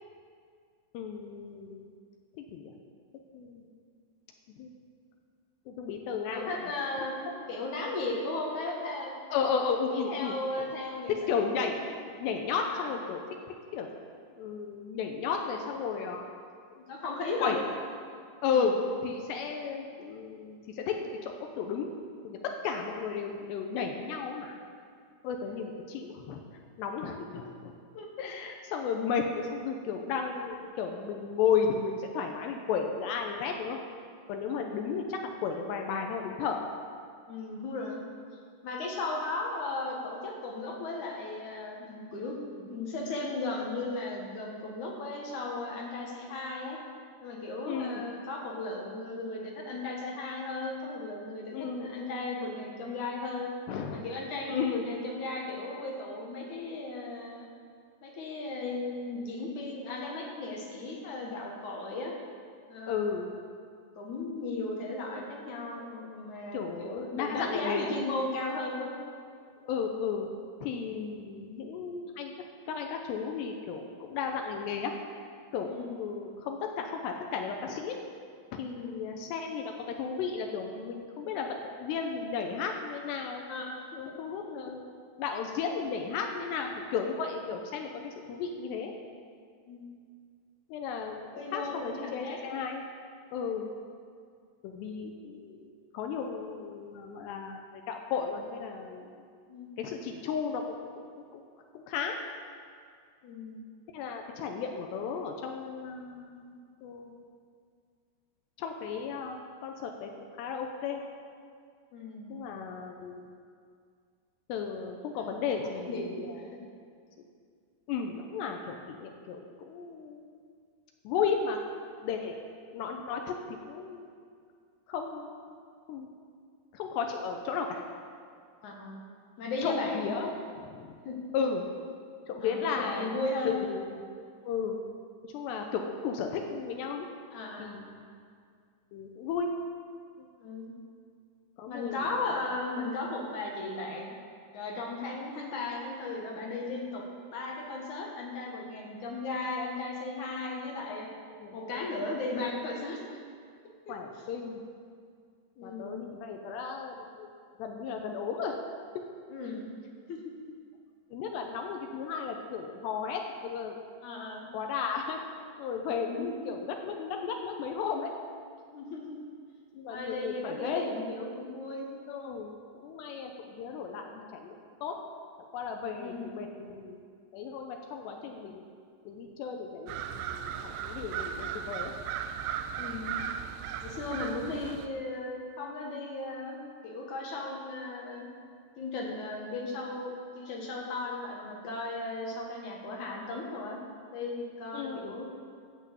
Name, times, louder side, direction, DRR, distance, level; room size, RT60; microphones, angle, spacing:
voice 1, 0.9-2.0 2.4-2.7 3.3-3.7 4.6-4.7 5.7-6.7 9.3-10.3 11.1-13.2 13.5-13.9 14.4-16.2 16.7-16.8 17.4-17.6 18.4-21.9 22.2-24.6 25.2-26.4 26.8-27.7 28.2-33.8 34.3-36.7 47.7-48.0 51.5-51.9 53.7-54.0 54.5-54.9 62.9-63.3 66.5-67.9 69.6-70.3 70.6-72.3 72.7-74.9 75.5-75.7 76.0-78.0 78.5-79.7 80.0-83.4 84.0-88.9 90.7-92.9 93.3-93.7 94.6-99.3 99.8-100.8 101.3-101.4 101.7-102.2 103.9-107.2 108.6-111.0 112.3-113.3 114.5-116.4 117.9-120.3 121.0-121.6 122.0-122.4 122.7-124.1 124.9-125.6 125.9-126.1 126.7-127.8 129.6-130.3 130.7-130.9 131.3-131.7 132.3-133.2 133.5-134.0 134.4-134.8 135.2-137.1 137.6-138.0 138.9-139.5 140.2-140.3 141.6-142.1 151.4-151.9 153.9-154.6 155.6-157.3 157.6-158.6 161.1-163.8 164.5-165.2 165.6-168.1 169.7-170.9 172.1-175.0 175.4-177.0 177.3-178.6 179.1-181.9 194.7-195.1, left 6 dB, 85° left, 3 dB, 2.9 m, -34 dB
voice 2, 6.3-7.2 7.5-9.1 9.9-11.5 12.7-12.9 16.8-17.7 18.5-18.7 27.2-27.4 27.9-28.3 34.6-34.8 37.3-38.0 38.6-46.8 47.2-53.5 53.9-57.5 58.0-62.1 62.7-63.4 64.0-69.0 75.7-76.0 78.7-79.1 83.5-83.7 84.0-84.1 89.7-89.9 91.3-92.4 99.5-99.7 103.2-103.6 111.9-112.3 115.7-116.7 128.6-129.0 129.4-130.3 131.0-131.2 132.4-133.6 137.3-137.8 140.4-140.7 141.7-144.2 144.5-147.0 147.3-151.1 151.5-153.2 153.9-154.0 155.6-156.0 159.3-159.7 160.1-160.4 164.0-164.5 166.0-166.3 168.7-169.2 169.9-171.9 176.0-176.3 182.8-183.2 183.8-188.3 188.8-193.8 194.1-195.3, left 2 dB, 60° left, 0 dB, 2.2 m, -36 dB
sound 1, 179.9-184.9, right 8 dB, 80° right, 2.5 m, -36 dB
14.0 x 6.2 x 8.2 m, 2.1 s
omnidirectional pair, 4.9 m